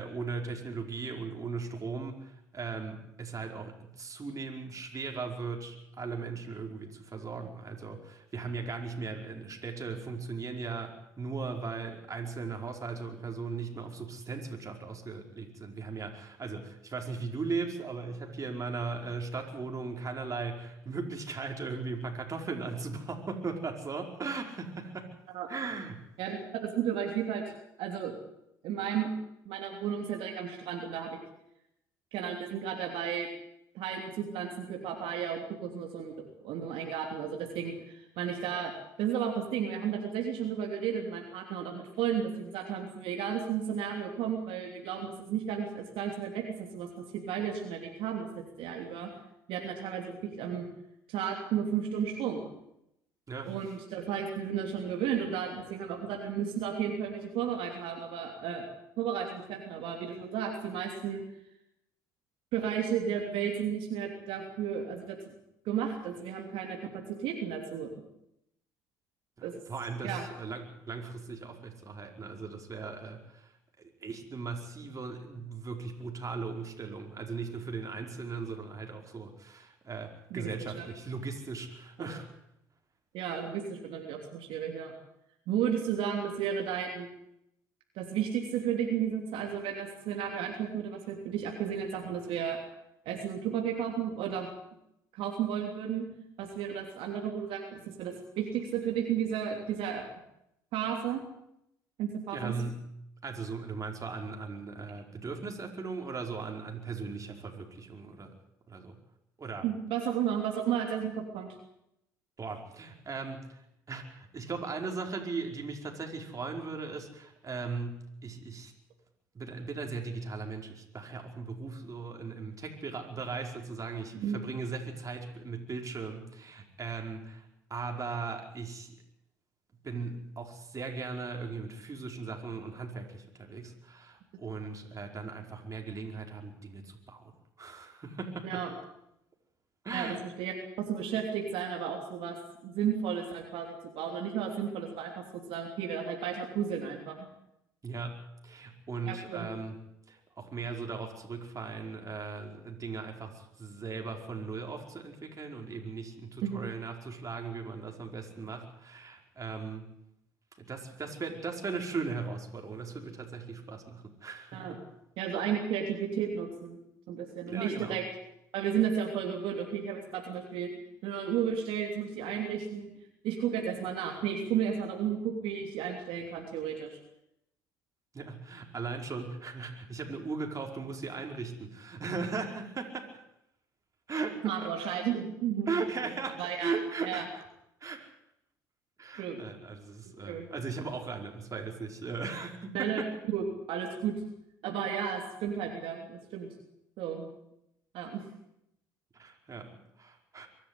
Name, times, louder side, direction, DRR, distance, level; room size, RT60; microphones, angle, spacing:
voice 1, 0.0-25.1 25.5-26.0 53.3-53.6 69.4-73.5 73.8-82.3 102.3-102.9 103.2-108.3 108.7-109.0 109.4-109.6 112.4-113.6 113.9-118.7 119.3-129.0 129.8-137.3 137.6-138.6 139.8-140.2 147.8-149.7 150.1-159.9 160.6-164.8 167.5-168.0 178.1-183.1 184.1-184.5 185.7-187.4 187.8-188.1 189.0-193.1 199.1-200.5, right 4 dB, 35° right, 2 dB, 5.1 m, -38 dB
voice 2, 26.2-28.1 28.6-29.1 29.4-31.2 32.1-33.3 33.7-36.1 36.4-38.7 39.0-49.1 49.5-50.7 51.1-52.4 53.4-58.7 59.0-61.2 62.5-65.3 65.6-67.9 69.4-69.6 70.0-70.2 80.3-80.9 83.1-84.9 85.5-87.1 87.9-92.6 93.0-94.5 95.1-96.0 96.4-100.1 100.7-101.2 102.0-102.5 109.6-111.5 124.1-124.4 138.4-138.7 139.9-142.4 142.6-147.1 149.0-149.5 156.4-156.6 164.5-164.7 165.2-166.8 167.1-168.0 168.5-170.7 171.0-172.9 173.2-177.0 184.4-185.7 186.4-186.7 187.0-187.2 189.2-189.4 190.3-190.5 192.7-193.0 193.3-194.1 194.6-196.5 197.0-197.3 197.9-198.2, right 8 dB, 70° right, 2 dB, 3.2 m, -33 dB
23.5 x 13.0 x 10.0 m, 0.81 s
hypercardioid pair, 60°, 10 cm